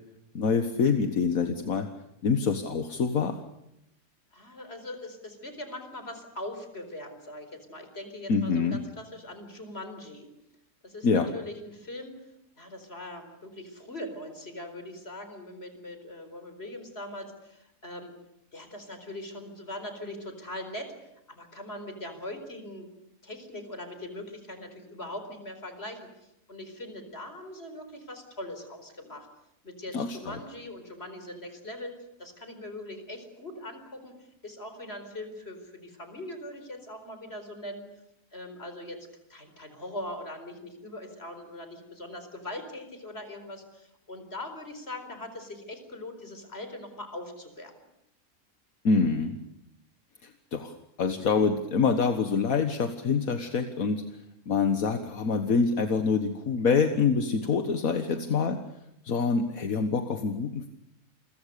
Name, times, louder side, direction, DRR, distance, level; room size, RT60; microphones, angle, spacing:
voice 1, 0.3-1.9 2.2-3.4 8.3-8.8 11.0-11.3 29.9-30.4 48.8-49.4 50.2-54.0 54.5-58.6 59.0-60.7, left 5 dB, 70° left, 7 dB, 1.8 m, -26 dB
voice 2, 4.3-10.3 10.8-12.1 12.6-18.1 18.5-20.9 21.3-22.9 23.2-26.0 26.5-29.3 29.6-31.9 32.2-37.9 38.3-39.0 39.3-47.7 58.1-58.4, left 1 dB, 45° left, 8 dB, 4.7 m, -41 dB
28.5 x 23.5 x 6.8 m, 0.81 s
omnidirectional pair, 1.5 m